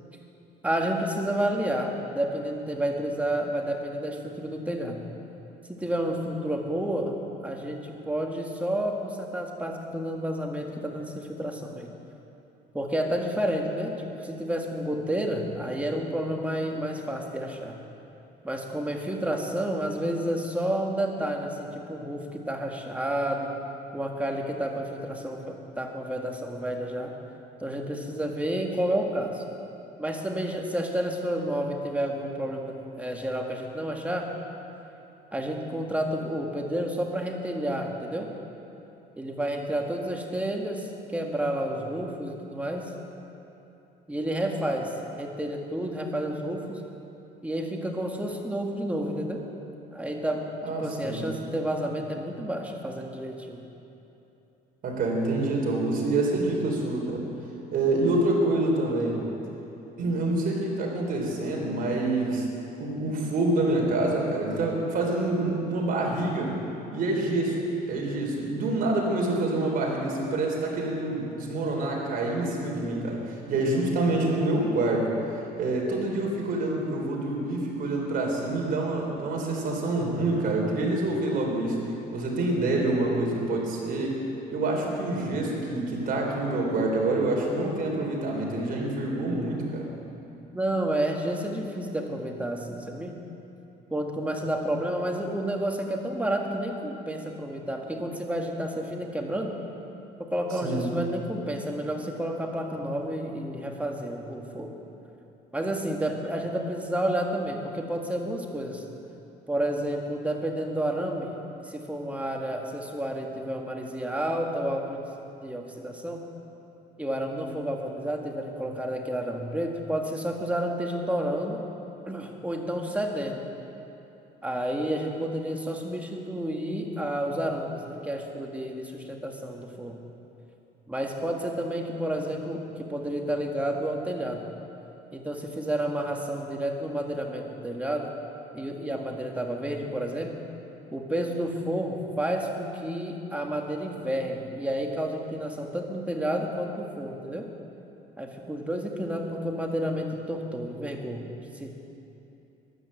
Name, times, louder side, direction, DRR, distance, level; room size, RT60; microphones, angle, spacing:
voice 1, 0.6-5.1 5.7-11.9 12.7-17.8 18.4-23.5 23.9-27.1 27.6-29.4 30.0-34.3 35.3-38.3 39.2-42.9 44.1-44.9 45.2-46.8 47.4-49.4 49.9-50.4 50.8-53.6 90.5-93.2 93.9-99.6 100.2-104.7 105.5-108.8 109.5-111.3 111.6-115.0 115.4-116.2 117.0-121.6 122.1-123.4 124.4-130.0 130.9-134.4 135.1-138.1 138.5-140.3 140.9-147.4 148.2-151.7, right 1 dB, 10° right, 1 dB, 1.8 m, -30 dB
voice 2, 50.6-51.2 54.8-57.2 57.7-59.2 60.0-62.5 62.8-66.5 66.9-67.6 67.9-75.1 75.6-81.8 82.1-84.2 84.5-89.9 100.6-101.0, right 2 dB, 55° right, -1 dB, 3.8 m, -27 dB
13.5 x 10.5 x 7.8 m, 3.0 s
cardioid pair, 110°, 17 cm